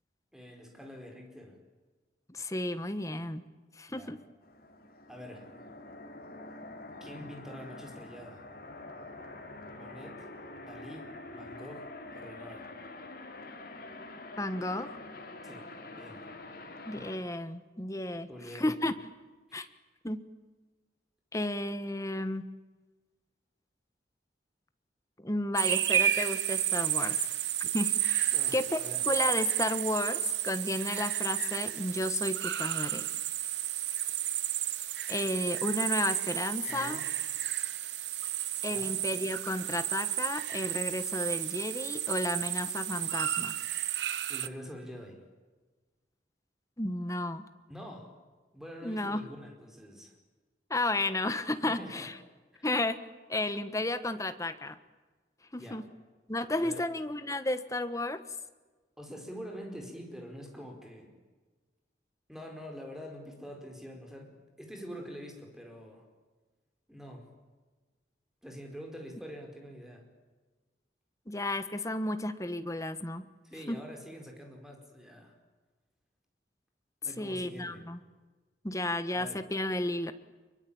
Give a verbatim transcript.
Eh, la escala de Richter. Sí, muy bien. Ya. A ver, ¿quién pintó la noche estrellada? ¿Monet, Dalí, Van Gogh o Renoir? Van Gogh. Sí, bien. Bien, yeah. Muy bien. Em, vale, espero te guste Star Wars. ¿Qué Ah, a ver. película de Star Wars contiene la frase Yo soy tu padre? Eh, Una nueva esperanza, Ujú. El Ajá. Imperio contraataca, El regreso del Jedi o La amenaza fantasma. El regreso del Jedi. No, No. Bueno, no he visto no. ninguna, entonces. Ah, bueno. El Imperio contraataca. Ya. ¿No te A has visto ver. ninguna de Star Wars? O sea, seguramente sí, pero no es como que. No, no, la verdad no he prestado atención. O sea, estoy seguro que la he visto, pero no. O sea, si me preguntas la historia, no tengo ni idea. Ya, es que son muchas películas, ¿no? Sí, y ahora siguen sacando más, entonces ya. No hay cómo Sí, no, seguirle. no. Ya, A ya se ver, pierde el hilo.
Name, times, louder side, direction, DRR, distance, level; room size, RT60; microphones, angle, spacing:
voice 1, 0.3-1.6 3.9-4.2 5.1-5.5 7.0-8.4 9.7-10.3 10.6-12.7 15.4-15.7 15.9-16.3 18.3-18.7 19.5-19.8 28.3-29.0 36.7-37.1 38.7-39.0 44.3-45.2 47.7-48.1 48.5-50.1 51.6-52.1 52.5-52.7 55.6-55.8 56.5-56.9 59.0-61.2 62.3-66.0 66.9-67.3 68.4-70.1 73.4-75.3 77.0-77.8 79.1-79.4, equal, 5° right, 2 dB, 4.7 m, -46 dB
voice 2, 2.3-3.4 3.8-4.2 14.4-15.0 16.9-18.9 19.5-19.7 20.0-20.2 21.3-22.5 25.2-27.2 27.6-28.8 29.0-33.1 35.1-37.0 38.6-43.6 46.8-47.5 48.8-49.3 50.7-52.1 52.6-53.0 53.3-54.8 55.5-55.9 56.3-58.2 71.3-73.3 73.7-73.8 77.2-78.0 78.6-80.1, left 1 dB, 20° left, 11 dB, 1.3 m, -33 dB
sound 1, 4.4-17.2, left 2 dB, 55° left, 4.0 m, -46 dB
sound 2, 25.5-44.5, right 12 dB, 85° right, 1.1 m, -32 dB
25.5 x 23.5 x 8.8 m, 1.3 s
head